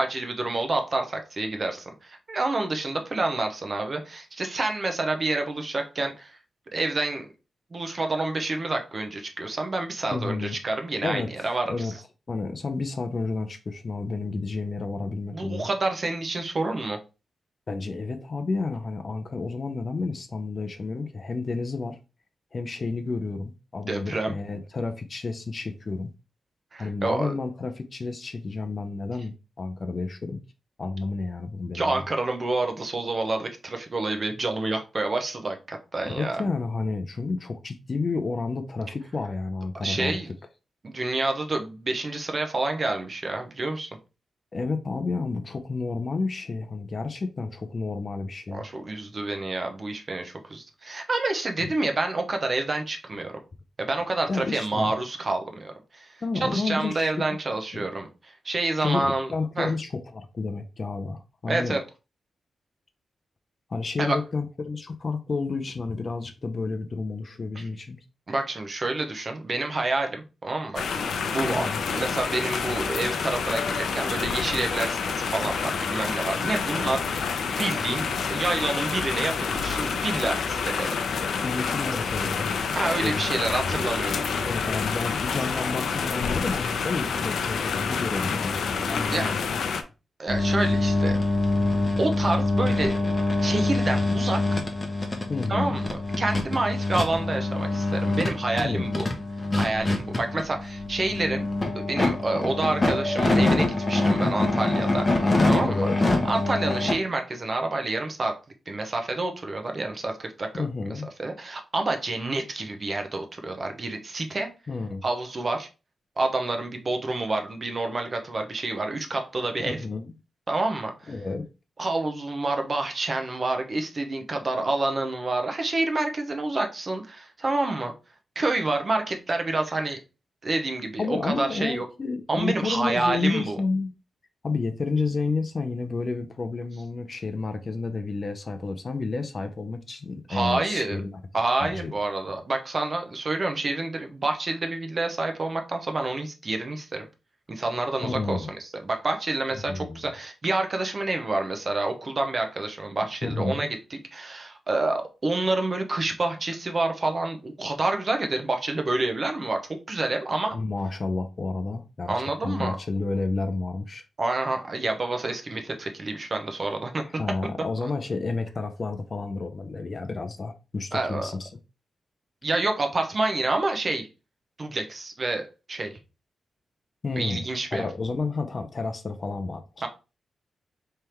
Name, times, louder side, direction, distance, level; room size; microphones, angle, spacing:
voice 1, 0.0-6.3 6.7-7.3 7.7-11.9 15.3-17.0 23.9-24.3 26.7-27.3 31.7-36.4 39.8-40.3 40.8-43.9 48.5-53.3 53.8-56.1 56.3-59.7 61.5-61.8 64.0-64.2 67.5-67.6 68.3-81.0 82.7-84.7 89.1-89.3 90.2-91.2 92.0-92.9 93.4-94.4 95.5-99.1 99.5-101.5 101.7-105.1 105.5-105.9 106.2-108.4 108.7-110.7 111.2-114.5 115.0-115.7 116.2-119.8 120.5-121.1 121.8-127.9 128.4-130.0 130.4-131.8 132.3-133.6 140.3-141.0 141.3-147.0 147.5-159.6 159.9-160.6 162.1-162.8 164.2-167.0 167.8-167.9 170.9-171.3 172.4-174.1 174.6-175.9 177.2-177.9 179.8-179.9, right 2 dB, 35° right, 0.9 m, -28 dB
voice 2, 10.1-10.6 11.0-11.9 12.3-15.7 17.7-22.0 22.5-26.1 26.8-30.4 30.8-32.0 36.0-40.2 44.5-48.7 51.6-51.7 54.3-54.9 56.2-57.2 57.7-57.9 58.8-61.8 63.7-68.0 71.4-71.9 81.4-82.6 83.0-83.3 84.4-89.6 95.3-95.8 98.6-98.9 105.6-106.0 110.5-111.1 114.7-115.0 119.6-120.1 121.1-121.5 131.0-133.9 134.4-141.1 141.6-141.9 148.0-148.5 149.7-150.1 153.2-153.7 160.5-164.0 167.2-171.5 177.0-177.4 177.7-179.8, left 3 dB, 35° left, 0.6 m, -30 dB
sound 1, 70.7-89.8, left 5 dB, 85° left, 0.6 m, -28 dB
sound 2, 90.3-106.9, left 2 dB, 20° left, 1.0 m, -25 dB
3.6 x 3.3 x 4.4 m
wide cardioid pair, 150°, 0 cm